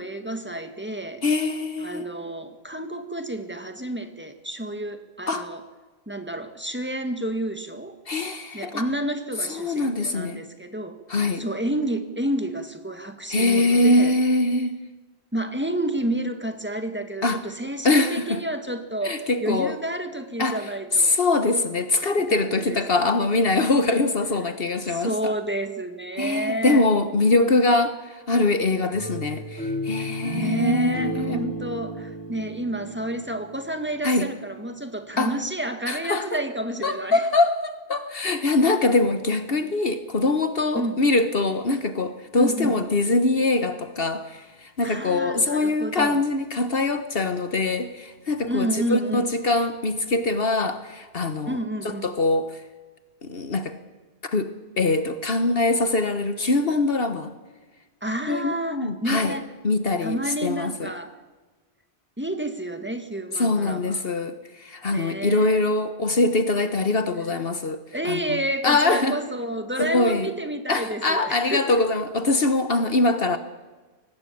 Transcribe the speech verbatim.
映画祭へで、あえ。の、韓国人で初めて所有、ああ、の、なんだろう、主演女優賞へえ、で、あ、女の人が主そうなんで人公なんですすね。けど、そう、はい。演技、演技がすごい迫へ真もので、え。まあ、演技見る価値ありだけど、ちょっとあ、精神的にはちょっと結余裕が構、ある時じあ、ゃないとそうですね。疲れって感じてる時とかあんまですね。見ない方が良さそうな気がしました。そうですえー、でね。も魅力がある映画ですね。ねえ、えー、本当ね、今、沙織さん、お子さんがいらっはい。しゃるから、もうちょっと楽あ、しい、明るいやつがいいかもしれない。いや、なんかでも逆に子供うん。と見ると、なんかこう、どうしてうんうん。もディズニー映画とか、なんかこう、ああ、なるそういうほど。感じに偏っちゃうので、なんかこう、うんうん自分の時うん。間見つけては、あうんうんの、ちょっとうん。こう、なんか、く、えっと、考えさせられるヒューマンドラマっていうああ、のを、はい、ね、見たたりしまになんてます。か、いいですよね、ヒューマンそうドラマ。なんです。あの、いろいねろ教えていただいてありがとうございます。え。あの、ええ、こあ、ちらこそ、ドすラえもん見ごい。てみたいです。あ、ありがとうございます。私も、あの、今から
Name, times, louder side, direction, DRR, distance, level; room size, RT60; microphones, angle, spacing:
voice 1, 0.0-1.2 1.8-5.6 6.1-8.0 8.5-11.0 11.3-14.1 15.3-21.2 22.3-22.8 24.9-26.9 30.0-37.2 38.3-38.4 40.7-41.0 42.3-42.8 44.8-46.2 48.4-49.3 51.5-52.1 58.0-59.5 60.0-61.1 62.2-64.0 64.9-65.6 67.9-71.8, right 1 dB, 10° right, 6 dB, 1.9 m, -30 dB
voice 2, 1.2-2.1 5.3-5.5 8.1-8.9 9.5-10.4 11.1-11.4 13.3-14.8 17.2-17.4 17.8-18.4 19.0-19.7 20.4-20.6 20.9-25.3 26.2-31.4 34.0-34.3 35.2-35.3 35.9-36.4 36.8-51.6 52.0-52.6 53.2-53.7 54.2-54.5 54.8-57.3 58.3-59.3 59.6-60.9 63.3-68.4 68.6-69.2 69.8-70.3 70.7-73.4, left 2 dB, 60° left, 9 dB, 1.4 m, -23 dB
sound 1, 28.9-33.8, right 1 dB, 10° left, 4.0 m, -33 dB
23.5 x 18.5 x 8.6 m, 1.3 s
omnidirectional pair, 1.1 m